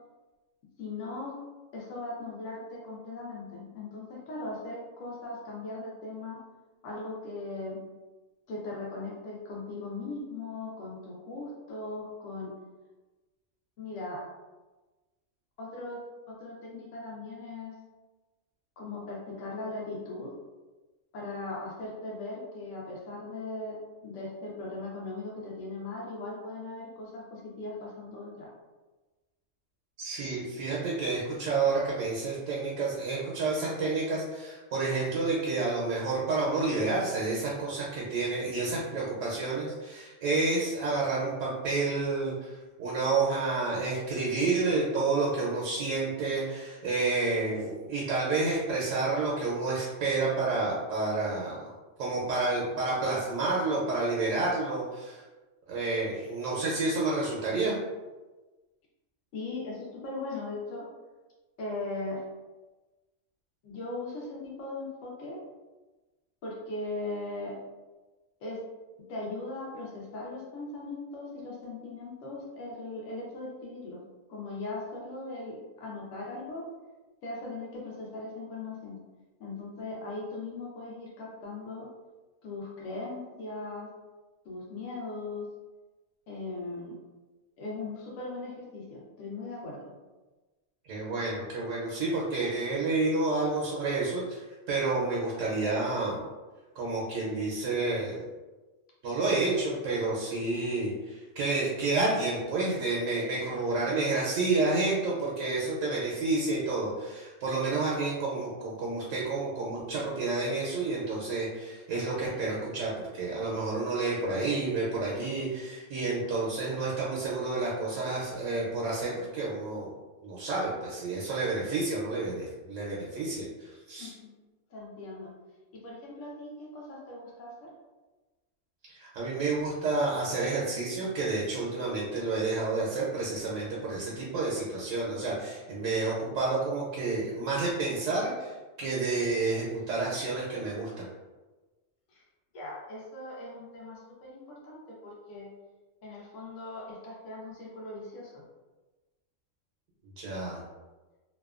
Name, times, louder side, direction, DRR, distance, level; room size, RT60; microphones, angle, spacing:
voice 1, 0.8-1.3 1.7-6.4 6.8-7.8 8.5-12.5 13.8-14.2 15.6-16.0 16.3-17.7 18.8-20.3 21.1-23.8 24.0-28.5 59.3-60.9 61.6-62.2 63.6-65.4 66.4-67.6 68.4-68.6 69.1-74.0 74.3-76.7 77.2-79.0 79.4-81.9 82.4-83.9 84.4-85.5 86.3-86.9 87.6-89.9 124.0-124.3 124.7-125.3 125.7-127.7 142.1-142.2 142.5-145.5 146.0-148.4, left 2 dB, 75° left, -4 dB, 1.0 m, -39 dB
voice 2, 30.0-51.7 52.0-55.2 55.7-57.8 90.8-96.3 96.7-98.2 99.0-119.9 120.2-124.1 128.9-140.9 150.2-150.6, right 3 dB, 75° right, -5 dB, 1.0 m, -30 dB
2.8 x 2.2 x 2.3 m, 1.2 s
omnidirectional pair, 1.3 m